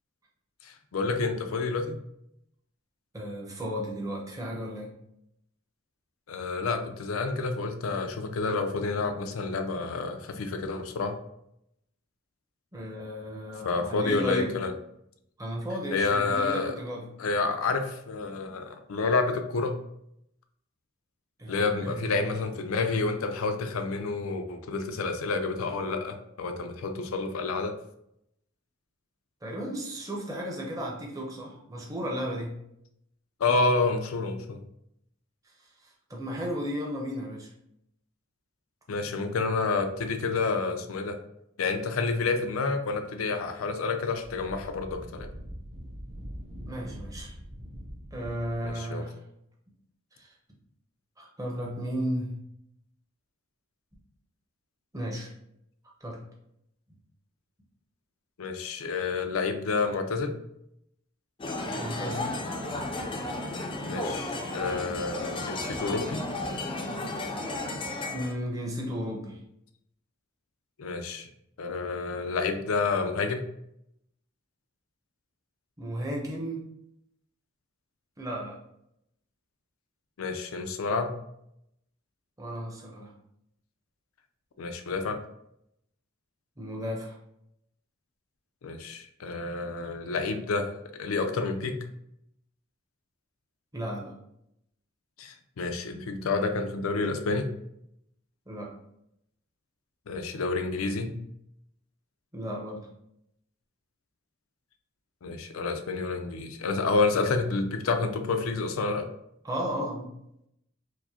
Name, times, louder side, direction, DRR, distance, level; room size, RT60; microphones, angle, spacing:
voice 1, 0.6-2.0 6.3-11.2 13.6-14.7 15.9-16.7 17.2-19.8 21.5-27.8 33.4-34.6 38.9-41.2 41.6-45.3 48.6-49.0 58.4-60.4 63.9-66.2 70.8-71.3 71.6-73.4 80.2-81.2 84.6-85.2 88.6-91.8 95.2-97.5 100.1-101.2 105.2-109.1, left 3 dB, 80° left, 7 dB, 0.5 m, -29 dB
voice 2, 3.1-4.9 12.7-14.5 15.4-17.1 21.4-22.2 29.4-32.5 35.8-37.5 46.6-47.4 48.1-49.2 50.1-50.3 51.2-52.3 54.9-55.3 56.0-56.2 61.8-62.3 68.1-69.4 75.8-76.6 78.2-78.6 82.4-83.1 86.6-87.2 93.7-94.1 98.5-98.7 102.3-102.9 109.4-110.1, equal, 15° right, -2 dB, 0.7 m, -34 dB
Wind, 44.1-48.8, equal, 50° right, 1.1 m, -43 dB
sound 1, 61.4-68.3, left 2 dB, 25° left, 0.4 m, -33 dB
4.7 x 2.1 x 2.8 m, 0.77 s
head